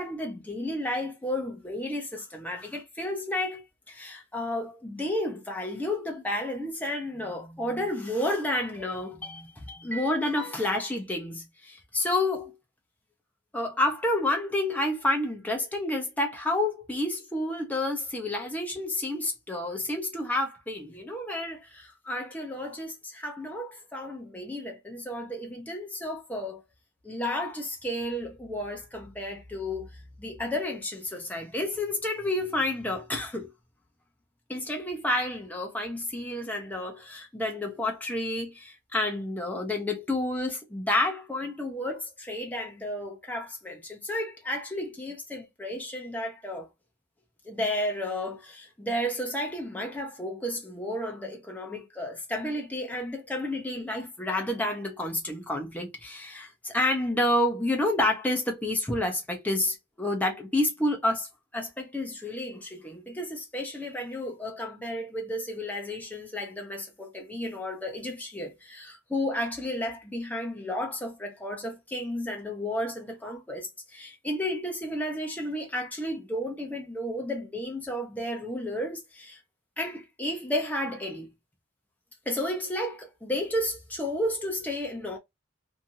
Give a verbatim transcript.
and the daily life were very systematic. It feels like uh, they valued the balance and uh, order more than uh, more than a flashy things. So uh, after one thing I find interesting is that how peaceful the civilization seems to seems to have been. You know, where archaeologists have not found many weapons or the evidence of uh, large scale wars compared to the other ancient societies. Instead, we find uh, instead we find uh, find seals and the then the pottery and uh, then the tools that point towards trade and the craftsmanship. So it actually gives the impression that uh, their uh, their society might have focused more on the economic uh, stability and the community life rather than the constant conflict. And uh, you know, that is the peaceful aspect is uh, that peaceful as- aspect is really intriguing, because especially when you uh, compare it with the civilizations like the Mesopotamian or the Egyptian, who actually left behind lots of records of kings and the wars and the conquests. In the Indus civilization, we actually don't even know the names of their rulers, and if they had any. So it's like they just chose to stay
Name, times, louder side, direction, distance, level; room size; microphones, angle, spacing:
voice 1, 0.0-12.5 13.5-26.6 27.0-29.9 30.2-33.5 34.5-46.7 47.4-61.3 61.5-79.4 79.8-81.3 82.3-85.2, left 1 dB, 10° left, 0.7 m, -31 dB
2.8 x 2.6 x 2.6 m
head